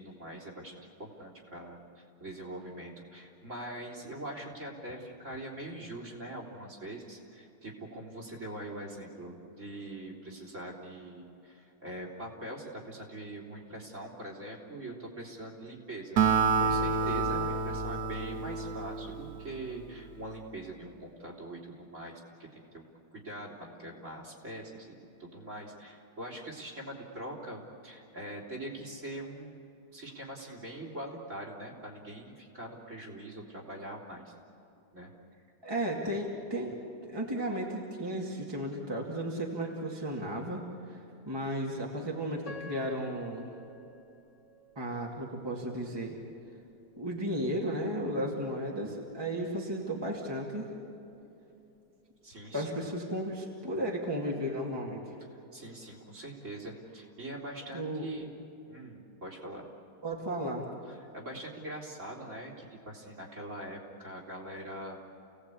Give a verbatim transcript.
tudo mais, é bastante importante para o desenvolvimento. Mas eu acho que até ficaria meio injusto, né, algumas vezes, tipo, como você deu aí o exemplo de precisar de eh, papel, você está precisando de uma impressão, por exemplo, e eu estou precisando de limpeza. Com certeza, a impressão é bem mais fácil do que uma limpeza de um computador e tudo mais, porque tem que ter um cuidado para não quebrar as peças e tudo mais. Eu acho que o sistema de troca eh, teria que ser um sistema assim bem igualitário, né? Para ninguém ficar no prejuízo ou trabalhar mais, né? É, tem, tem. Antigamente tinha esse sistema de trocas, eu não sei como é que funcionava, mas a partir do momento que criaram a, como é que eu posso dizer, o dinheiro, né, as moedas, aí facilitou bastante Sim, para as sim. pessoas con- poderem conviver normalmente. Sim, sim, com certeza. E é bastante. Tu Hum, pode falar. pode falar. É bastante engraçado, né? Que, tipo assim, naquela época a galera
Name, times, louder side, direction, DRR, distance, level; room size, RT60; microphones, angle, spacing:
voice 1, 0.0-22.8 23.1-29.6 29.9-34.3 34.9-35.1 52.2-52.9 55.3-58.3 58.7-59.7 60.9-65.0, right 1 dB, 45° right, 0 dB, 3.9 m, -43 dB
Acoustic guitar, 16.2-19.8, right 5 dB, 65° right, 1.6 m, -28 dB
voice 2, 35.6-36.8 37.1-43.5 44.8-46.2 47.0-50.7 52.5-55.1 57.7-58.1 60.0-60.6, right 1 dB, 15° right, -2 dB, 2.4 m, -34 dB
Piano, 42.4-45.5 46.0-46.1 46.8-47.0, left 1 dB, 75° left, 2.5 m, -49 dB
29.5 x 18.0 x 8.5 m, 2.9 s
omnidirectional pair, 1.9 m